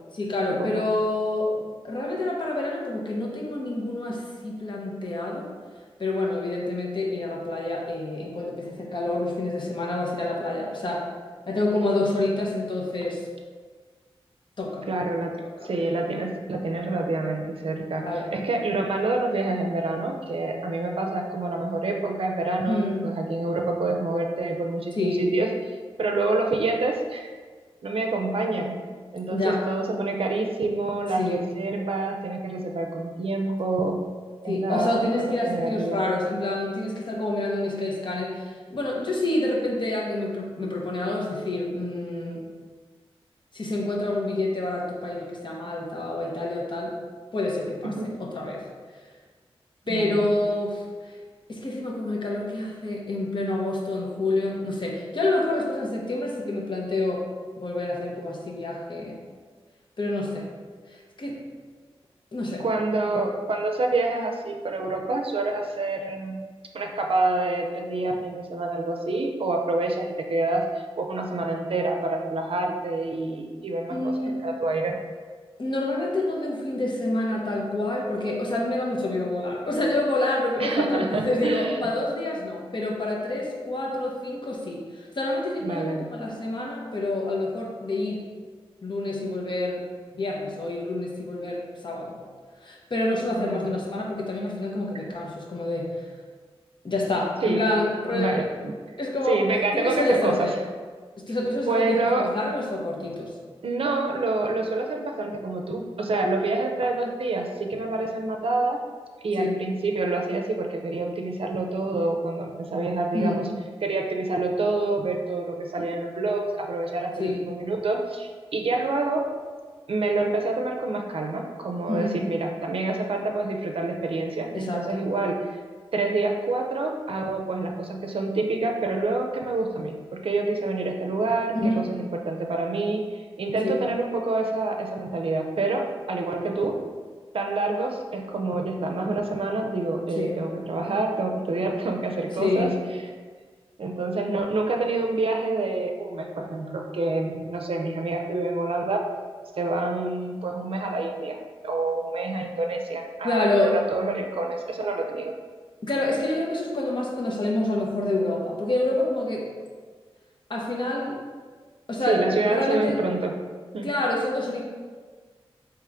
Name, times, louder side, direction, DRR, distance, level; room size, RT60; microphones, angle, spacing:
voice 1, 0.1-5.5 6.0-11.1 11.5-13.2 14.6-14.9 15.6-15.7 18.0-18.3 22.6-23.1 25.0-25.2 29.3-29.6 31.2-31.4 34.4-42.5 43.5-46.9 47.3-48.6 49.9-51.1 51.5-57.2 57.6-59.2 60.0-60.5 60.9-61.4 62.3-62.6 63.1-63.4 73.9-74.4 75.6-88.2 88.8-89.8 90.1-92.2 92.6-96.1 96.8-98.4 99.0-99.4 99.7-100.5 101.2-103.3 109.4-109.6 113.1-113.4 117.2-117.4 121.9-122.2 124.5-125.1 131.5-131.8 133.6-133.8 140.1-140.4 142.4-142.8 153.2-153.8 155.8-159.4 160.5-161.2 161.9-163.0 163.8-164.6, left 2 dB, 50° left, -2 dB, 0.8 m, -27 dB
voice 2, 14.9-25.5 26.0-27.3 27.8-28.8 29.1-34.0 34.4-36.0 47.8-48.1 49.9-50.3 62.6-66.4 66.7-74.9 80.6-81.9 85.6-86.1 93.4-93.7 97.4-97.6 98.1-98.7 99.3-100.5 101.7-102.3 103.6-108.8 109.2-113.5 113.8-119.2 119.9-125.6 125.9-136.7 137.3-142.7 143.8-149.0 149.6-151.4 151.6-155.3 162.1-163.4 163.7-163.8, right 2 dB, 65° right, 2 dB, 0.5 m, -27 dB
3.6 x 2.9 x 3.4 m, 1.5 s
cardioid pair, 60°, 10 cm